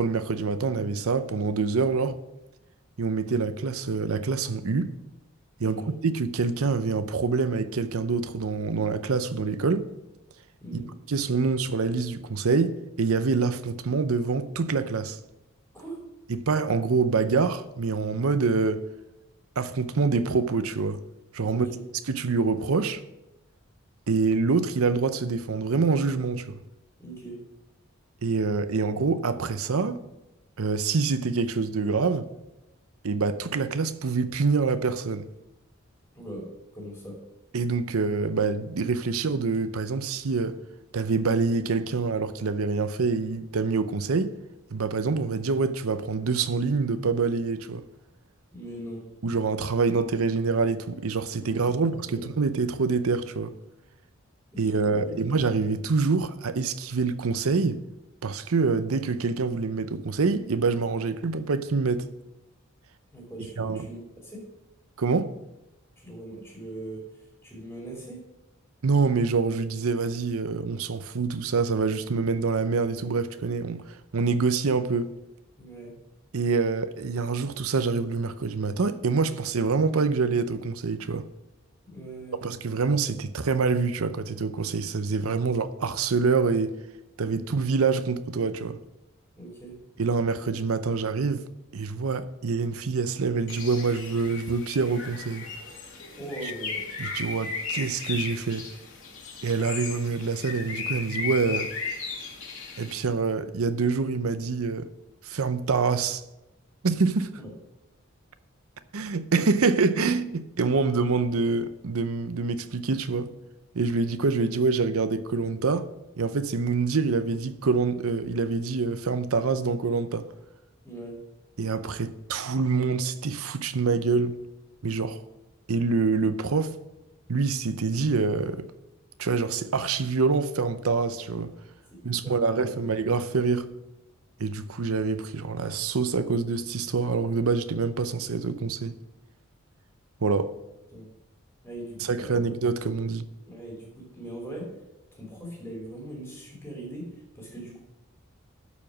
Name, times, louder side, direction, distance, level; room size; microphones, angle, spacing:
voice 1, 0.0-2.1 3.0-4.9 5.6-9.9 10.7-10.8 11.1-15.2 16.3-18.8 19.6-21.0 21.3-21.7 22.1-23.0 24.1-26.6 28.2-30.0 30.6-32.3 33.0-35.3 37.5-40.6 40.9-44.3 44.7-47.8 49.2-53.5 54.6-57.8 58.2-62.1 63.6-63.9 65.0-65.3 68.8-73.8 74.1-75.1 76.3-81.2 82.4-86.7 87.2-88.8 90.0-91.4 91.7-95.5 97.0-98.7 99.4-101.7 102.8-104.9 105.2-106.2 106.8-107.3 108.9-113.3 113.7-115.9 116.2-120.3 121.6-124.3 124.8-125.2 125.7-126.7 127.3-128.7 129.2-131.5 132.0-133.7 134.4-139.0 140.2-140.6 142.1-143.3, right 4 dB, 80° right, 0.6 m, -26 dB
voice 2, 21.5-21.9 27.0-27.4 36.1-36.5 36.7-37.2 48.5-49.0 51.5-52.3 54.5-55.2 63.1-64.4 66.0-68.2 75.6-75.9 81.8-82.4 89.4-89.8 96.1-96.8 107.4-107.5 120.8-121.2 131.9-132.7 140.9-141.1 141.6-142.5 143.5-144.7 145.1-147.8, right 1 dB, 5° left, 2.6 m, -40 dB
Bird, 93.5-103.0, left 4 dB, 70° left, 2.2 m, -36 dB
12.0 x 5.0 x 6.1 m
head